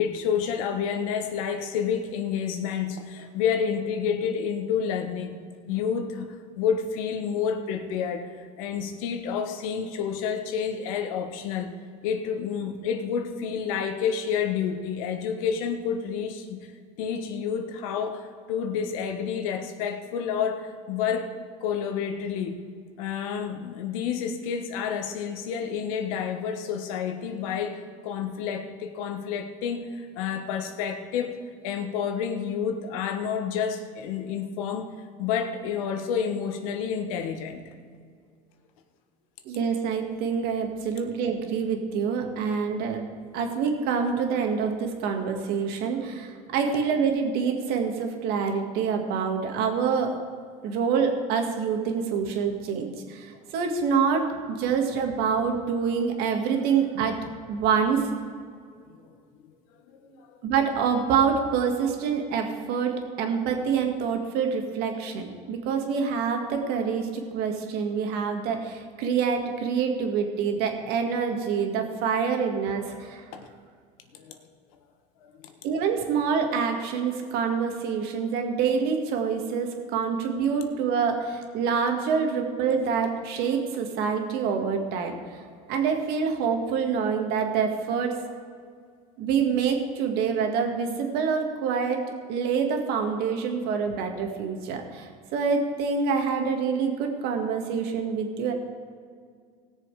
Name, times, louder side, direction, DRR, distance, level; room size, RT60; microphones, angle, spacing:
voice 1, 0.0-5.4 5.7-11.7 12.0-16.6 17.0-21.3 21.6-22.6 23.0-34.9 35.2-37.6 58.9-59.0 59.9-60.3 73.3-73.5 74.1-74.4 75.2-75.5, left 7 dB, 80° left, 6 dB, 1.4 m, -29 dB
voice 2, 39.5-43.0 43.3-50.2 50.6-58.1 60.4-73.3 75.6-85.1 85.7-88.2 89.2-92.0 92.3-98.5, right 6 dB, 65° right, 4 dB, 1.9 m, -26 dB
18.5 x 6.9 x 4.9 m, 2.1 s
supercardioid pair, 110°, 17 cm